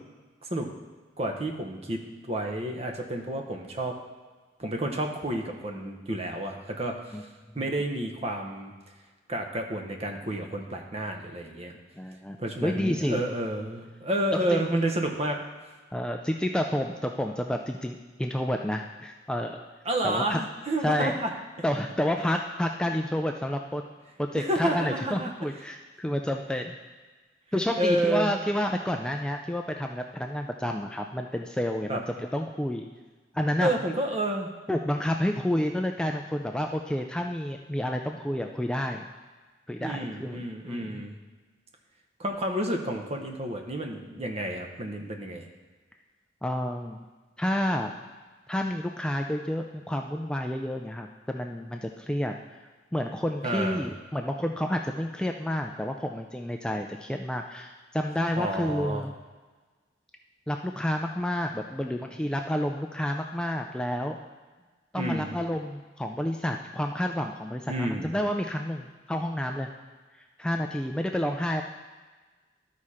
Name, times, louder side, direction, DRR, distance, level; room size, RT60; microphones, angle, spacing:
voice 1, 1.2-4.0 4.6-7.0 7.5-8.7 9.3-11.8 12.4-15.4 19.8-21.3 24.3-25.3 27.7-28.4 31.9-32.0 33.6-34.5 39.8-41.2 42.2-45.4 53.4-53.9 58.4-59.0 64.9-65.3 67.7-68.1, right 1 dB, 35° right, 3 dB, 1.0 m, -30 dB
voice 2, 12.0-13.3 14.3-14.6 15.9-19.6 20.0-20.4 20.8-21.2 21.6-23.8 24.2-26.8 27.5-32.9 33.3-33.7 34.7-39.1 39.7-41.0 46.4-47.1 47.4-47.9 48.5-52.3 52.9-59.1 60.5-64.2 64.9-69.7 70.1-71.6, left 1 dB, 5° left, 3 dB, 0.3 m, -30 dB
12.5 x 4.2 x 4.9 m, 1.4 s
head